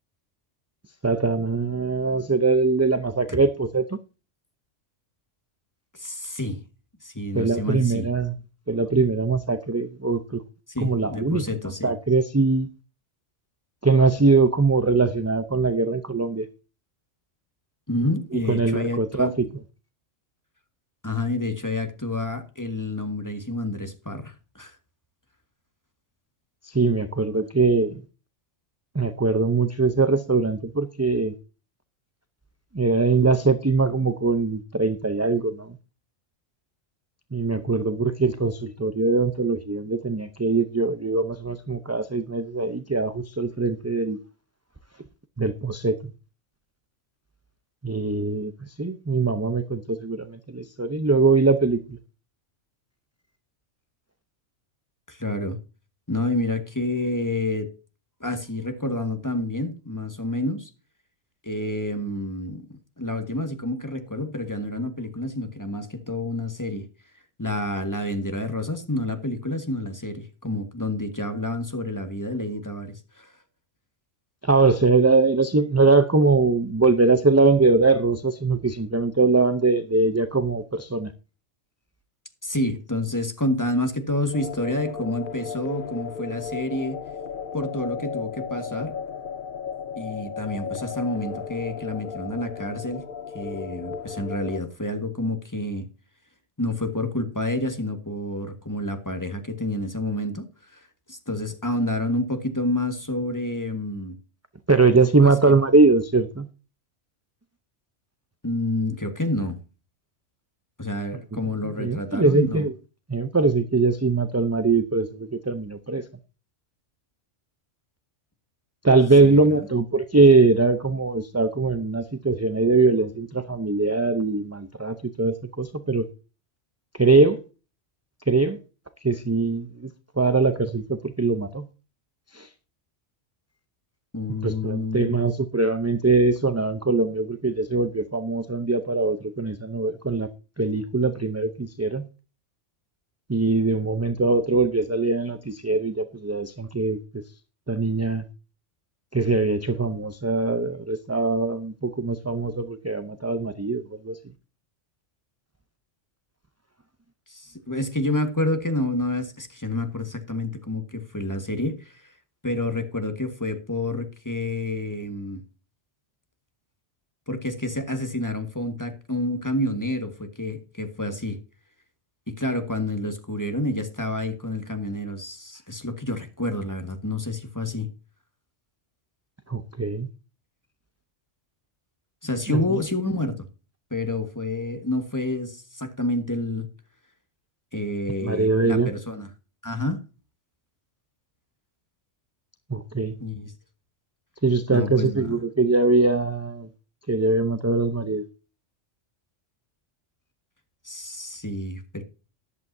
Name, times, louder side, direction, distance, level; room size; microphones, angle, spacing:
voice 1, 1.0-4.0 7.3-8.4 8.7-10.4 10.8-11.4 11.8-12.7 13.8-16.5 18.3-19.5 26.6-28.0 28.9-31.3 32.7-35.8 37.3-44.2 45.4-46.0 47.8-52.0 74.4-81.1 104.7-106.5 111.8-112.7 113.1-116.0 118.8-126.1 127.0-127.4 128.3-128.6 129.0-129.9 130.2-131.7 132.3-132.5 134.4-140.3 140.6-142.1 143.3-147.2 147.7-148.2 149.1-154.2 179.5-180.1 182.5-182.6 188.2-188.9 192.7-193.2 194.4-196.7 197.1-198.2, right 3 dB, 15° right, 0.6 m, -22 dB
voice 2, 5.9-6.6 7.0-8.1 10.7-11.9 17.9-19.3 21.0-24.7 55.1-55.6 56.1-57.7 58.2-60.7 61.4-66.9 67.4-73.3 82.4-87.0 87.5-88.9 90.0-93.0 93.3-95.8 96.6-100.5 100.7-104.2 105.2-105.6 108.4-109.6 110.8-112.7 119.2-119.7 134.1-135.3 157.3-162.1 162.4-165.4 167.3-171.4 172.3-177.9 182.2-183.5 183.9-186.7 187.7-189.3 189.6-190.0 193.2-193.5 194.7-195.4 200.8-202.0, left 1 dB, 15° left, 1.7 m, -29 dB
sound 1, 84.3-94.6, left 7 dB, 50° left, 0.8 m, -35 dB
14.0 x 11.0 x 2.7 m
omnidirectional pair, 1.2 m